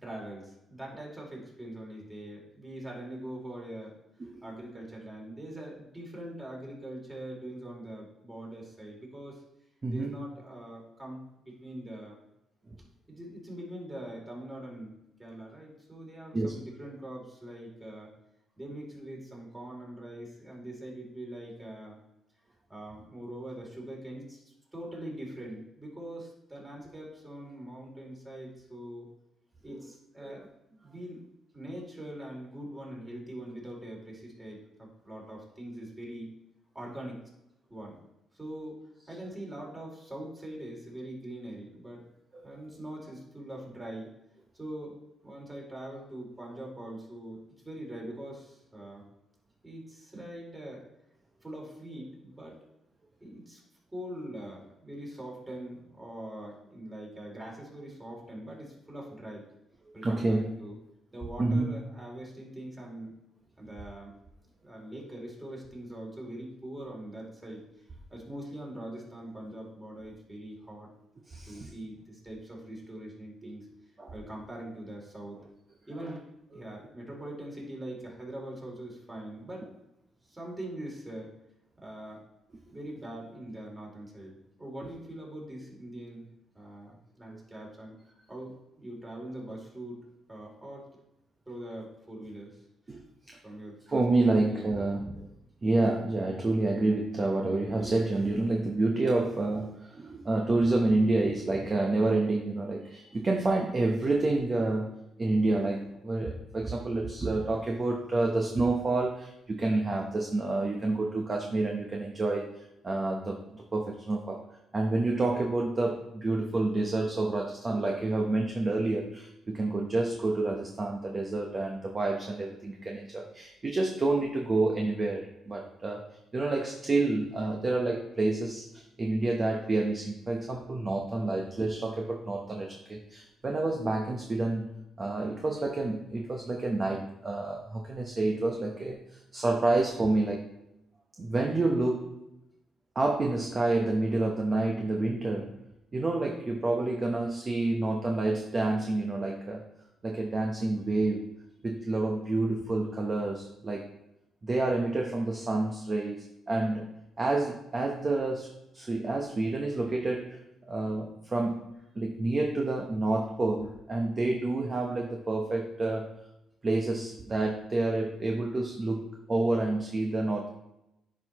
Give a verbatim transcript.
travels. That types of experience one is there. We suddenly go for uh, agriculture land. There's a different agriculture doing on the border side because there's Mm-hmm. not uh, come between the it's it's in between the Tamil Nadu and Kerala, right? So they have some Yes. different crops like uh, they mix with some corn and rice, and this side it will be like uh, uh, moreover the sugar cane. It's totally different because the landscapes on mountainside, so it's uh, been natural and good one and healthy one without a persist a, a lot of things is very organic one. So I can see lot of south side is very greenery, but and north is full of dry. So once I travel to Punjab also, it's very dry because uh, it's right uh, full of wheat, but it's cold, uh, very softened, or in like uh, grass is very softened, but it's full of dry. Well, comparing Okay. to the water Mm-hmm. harvesting things and the uh, lake restores things also very poor on that side. It's mostly on Rajasthan Punjab border. It's very hot to see these types of restoration things while comparing to the south. Even yeah, metropolitan city like Hyderabad also is fine, but something is uh, uh, very bad in the northern side. Oh, what do you feel about this Indian uh, landscapes and how you travel the bus route uh, or through the four wheelers from your For me, perspective? like, uh, yeah, yeah, I truly agree with uh, whatever you have said. And you know, like the beauty of uh, uh, tourism in India is like uh, never ending. You know, like you can find everything uh, in India. Like, where, for example, let's uh, talk about uh, the snowfall. You can have this. Uh, you can go to Kashmir and you can enjoy uh, the the perfect snowfall. And when you talk about the beautiful deserts of Rajasthan, like you have mentioned earlier, you can go just go to Rajasthan, the desert and the vibes and everything you can enjoy. You just don't need to go anywhere. But uh, you know, like still, uh, there are like places in India that we are missing. For example, northern lights. Let's talk about northern lights. Okay, when I was back in Sweden, uh, it was like a it was like a night. Uh, how can I say? It was like a surprise for me. Like when you look up in the sky in the middle of the night in the winter, you know, like you're probably gonna see northern lights dancing, you know, like a like a dancing wave with a lot of beautiful colors, like they are emitted from the sun's rays. And as as the Swe- as Sweden is located uh, from like near to the north pole, and they do have like the perfect uh, places that they are able to s- look over and see the north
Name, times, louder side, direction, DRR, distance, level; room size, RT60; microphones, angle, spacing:
voice 1, 0.0-3.9 4.4-9.4 9.9-12.2 13.1-18.1 18.6-22.0 22.7-29.1 29.6-31.2 31.5-36.3 36.7-37.3 37.7-38.0 38.3-38.8 39.1-42.0 42.4-44.1 44.5-45.0 45.2-49.0 49.6-50.8 51.4-52.6 53.2-53.6 53.9-59.5 59.9-60.8 61.1-63.1 63.6-64.1 64.6-67.7 68.1-70.9 71.5-73.7 74.1-75.4 75.9-76.2 76.5-79.7 80.2-81.4 81.8-82.3 82.7-86.3 86.5-88.0 88.3-90.9 91.5-92.6 93.4-94.7, right 1 dB, 15° right, -2 dB, 2.8 m, -43 dB
voice 2, 9.8-10.2 16.3-16.5 30.2-30.3 42.4-42.6 60.0-60.5 61.4-61.8 71.3-71.7 74.0-74.1 92.9-93.0 93.3-93.4 93.9-95.3 95.6-104.9 105.2-114.4 114.7-126.0 126.3-134.7 135.0-140.4 141.2-142.2 142.9-145.6 145.9-149.6 150.0-151.2 151.6-153.8 154.4-156.2 156.5-156.9 157.2-160.4 160.7-161.6 161.9-166.1 166.6-170.5, right 2 dB, 30° right, 1 dB, 0.8 m, -29 dB
10.0 x 4.7 x 3.0 m, 0.88 s
cardioid pair, 90°, 0 cm